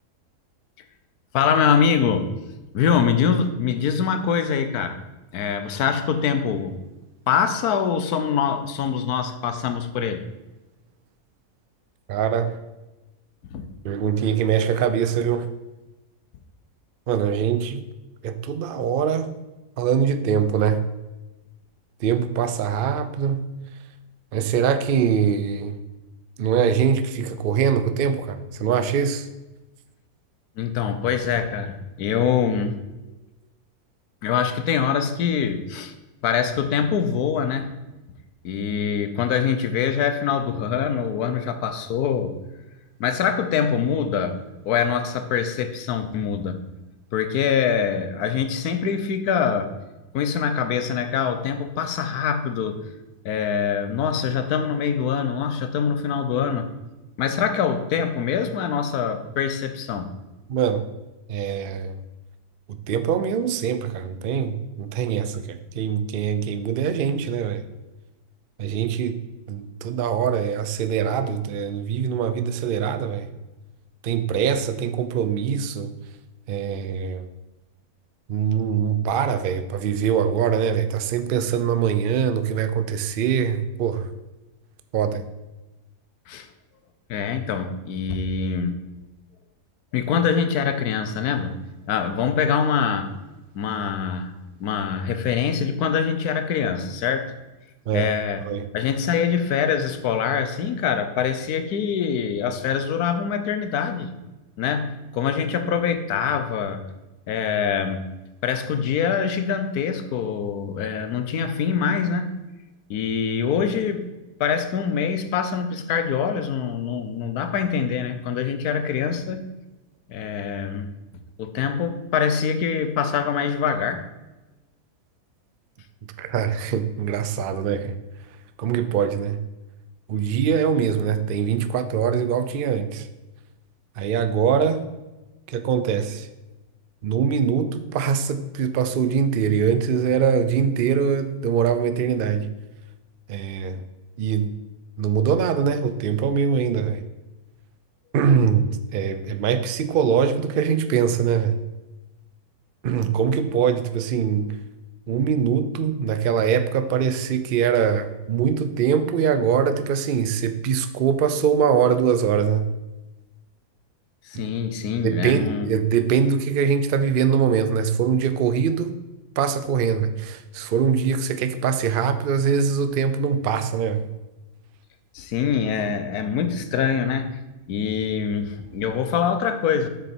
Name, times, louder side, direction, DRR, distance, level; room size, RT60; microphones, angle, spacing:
voice 1, 1.3-2.3 2.7-5.0 5.3-6.8 7.3-10.2 13.5-13.7 30.6-32.8 34.2-35.9 36.2-37.7 38.4-42.3 43.0-44.4 44.6-46.7 47.1-49.7 50.1-52.8 53.2-56.7 57.2-60.1 86.3-86.5 87.1-88.7 89.9-91.6 91.9-93.1 93.5-94.3 94.6-97.3 97.9-98.5 98.7-104.1 104.6-106.8 107.3-108.0 108.4-112.3 112.9-114.1 114.4-119.4 120.1-120.9 121.4-124.0 164.3-165.8 175.1-177.3 177.7-179.9, left 7 dB, 75° left, 9 dB, 1.3 m, -24 dB
voice 2, 12.1-12.6 13.8-15.5 17.1-17.8 18.2-19.3 19.8-20.8 22.0-23.5 24.3-25.8 26.4-29.3 60.5-60.9 61.3-62.0 62.7-67.6 68.6-69.2 69.5-73.3 74.0-75.9 76.5-77.3 78.3-84.1 84.9-85.3 97.9-98.1 98.4-98.7 126.2-128.0 128.6-129.4 130.1-133.1 134.0-134.8 135.5-136.3 137.0-142.5 143.3-143.8 144.2-144.6 145.0-147.0 148.1-151.6 152.8-154.6 155.1-162.7 164.3-164.5 165.0-169.0 169.4-174.1, right 7 dB, 80° right, 11 dB, 0.5 m, -23 dB
7.5 x 6.4 x 4.3 m, 1.1 s
omnidirectional pair, 1.7 m